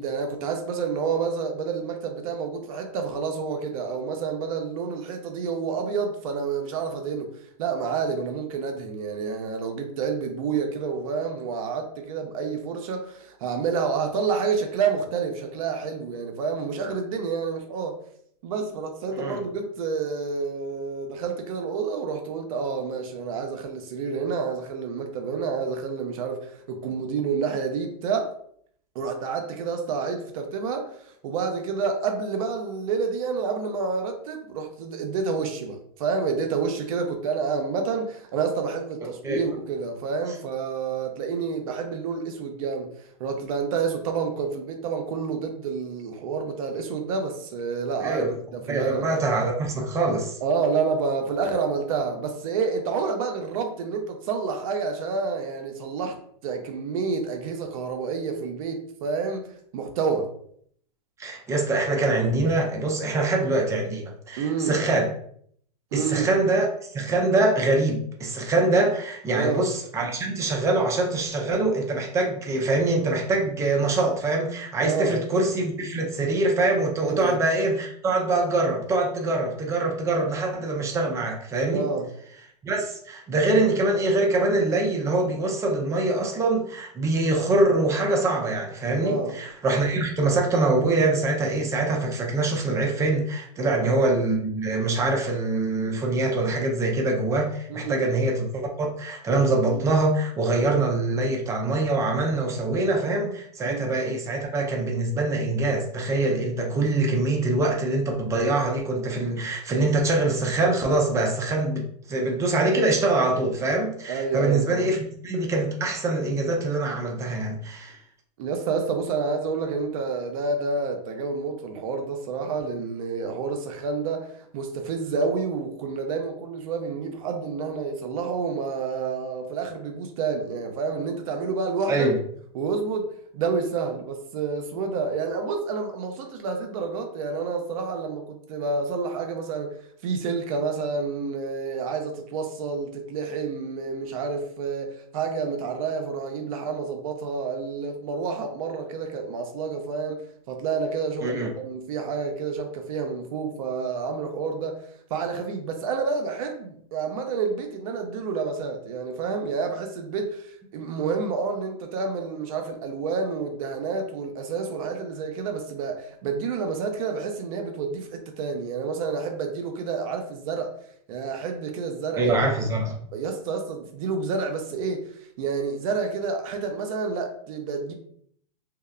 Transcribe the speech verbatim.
ده انا كنت حاسس مثلا ان هو مثلا بدل المكتب بتاعي موجود في حته فخلاص هو كده، او مثلا بدل لون الحيطه دي هو ابيض فانا مش عارف ادهنه. لا معالم، انا ممكن ادهن يعني. أنا لو جبت علبه بويه كده وفاهم وقعدت كده باي فرشه هعملها وهطلع حاجه شكلها مختلف، شكلها حلو يعني فاهم، ومش اخر الدنيا يعني مش اه. بس فرحت ساعتها برضه امم. جبت آه، دخلت كده الاوضه ورحت قلت اه ماشي، انا عايز اخلي السرير هنا، عايز اخلي المكتب هنا، عايز اخلي مش عارف الكومودينو الناحيه دي بتاع. ورحت قعدت كده يا اسطى اعيد في ترتيبها. وبعد كده قبل بقى الليله دي يعني قبل ما ارتب رحت اديتها وش بقى فاهم، اديتها وش كده. كنت انا عامه انا اصلا بحب التصوير اوكي. وكده فاهم، فتلاقيني بحب اللون الاسود جامد. رحت دهنتها اسود طبعا، كان في البيت طبعا كله ضد الحوار بتاع الاسود ده، بس آه، لا عادي ايوه، ده في ايوه، الاخر. ما على نفسك خالص. اه لا انا ب- في الاخر عملتها. بس ايه، انت عمرك بقى جربت ان انت تصلح حاجه؟ عشان يعني صلحت كميه اجهزه كهربائيه في البيت فاهم، محتوى. يا اسطى احنا كان عندنا، بص احنا لحد دلوقتي عندنا امم. سخان. السخان امم. ده السخان ده غريب، السخان ده يعني اه. بص، علشان تشغله عشان تشغله انت محتاج، فاهمني، انت محتاج نشاط، فاهم؟ عايز تفرد اه. كرسي وتفرد سرير، فاهم؟ وت- وتقعد ايوه. بقى ايه، تقعد بقى تجرب، تقعد تجرب تجرب تجرب لحد لما يشتغل معاك، فاهمني؟ اه. بس ده غير ان كمان ايه، غير كمان اللي اللي هو بيوصل الميه اصلا بيخر وحاجه صعبه يعني، فاهمني؟ اه. رحنا ايه، رحت مسكته انا وابويا يعني ساعتها ايه، ساعتها فكفكناه، شفنا العيب فين. طلع ان هو ال- مش عارف الفونيات ولا حاجات زي كده جواه، محتاجه ان امم. هي تتظبط. تمام، ظبطناها وغيرنا اللي بتاع الميه وعملنا وسوينا، فاهم؟ ساعتها بقى ايه، ساعتها بقى كان بالنسبه لنا انجاز. تخيل انت كل كميه الوقت اللي انت بتضيعها دي كنت في ال... في ان انت تشغل السخان، خلاص بقى السخان بتدوس عليه كده اشتغل على طول، فاهم؟ ايوه ايوه فبالنسبه لي ايه، فاهم. بالنسبه لي دي كانت احسن الانجازات اللي انا عملتها يعني. يا اسطى يا اسطى بص، انا عايز اقول لك ان انت ده ده انت جامد موت في الحوار ده الصراحه، لان حوار السخان ده مستفز قوي، وكنا دايما كل شويه بنجيب حد ان احنا يصلحه وما في الاخر بيبوظ تاني يعني فاهم، ان انت تعمله بقى لوحدك ايوه. ويظبط ده مش سهل. بس اسمه إيه ده يعني، بص انا ما وصلتش لهذه الدرجات يعني. انا الصراحه لما كنت بصلح حاجه مثلا في سلكه مثلا آه، عايزه تتوصل تتلحم آه، مش عارف آه، حاجه متعريه، فاروح اجيب لحام اظبطها. المروحه مره كده كانت معصلجه فاهم، فطلعنا كده شفنا امم. كان في حاجه كده شبكه فيها من فوق فعملوا الحوار ده. فعلى خفيف. بس انا بقى بحب عامه البيت ان انا اديله لمسات يعني فاهم، يعني انا بحس البيت مهم اه ان انت تعمل مش عارف الالوان والدهانات والاساس والحاجات اللي زي كده، بس ب- بديله لمسات كده بحس ان هي بتوديه في حته تاني يعني. مثلا احب اديله كده عارف الزرع، يعني احب كده الزرع ايوه، عارف الزرع. يا اسطى. يا اسطى تديله زرع بس ايه، يعني زرع كده حتت مثلا لا تبقى تجيب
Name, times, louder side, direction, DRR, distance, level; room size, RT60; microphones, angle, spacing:
voice 1, 0.0-7.3 7.6-18.0 18.4-28.4 28.9-42.9 43.2-48.3 48.5-49.1 50.4-56.2 56.4-59.4 59.7-60.3 64.4-64.8 65.9-66.3 69.3-69.6 74.8-75.2 77.0-77.4 81.7-82.1 89.0-89.4 93.6-93.9 97.7-98.0 99.7-99.8 103.6-103.9 114.1-114.9 118.4-132.1 132.5-133.1 133.3-154.8 155.1-170.8 171.1-172.3 173.1-175.1 175.4-177.9, right 5 dB, 60° right, 4 dB, 0.6 m, -29 dB
voice 2, 39.0-39.4 48.0-48.3 48.7-50.4 61.2-65.1 65.9-81.9 82.6-118.0 131.9-132.2 151.2-151.5 172.2-172.9, right 2 dB, 15° right, 1 dB, 0.5 m, -24 dB
2.7 x 2.0 x 2.3 m, 0.63 s
hypercardioid pair, 130°, 21 cm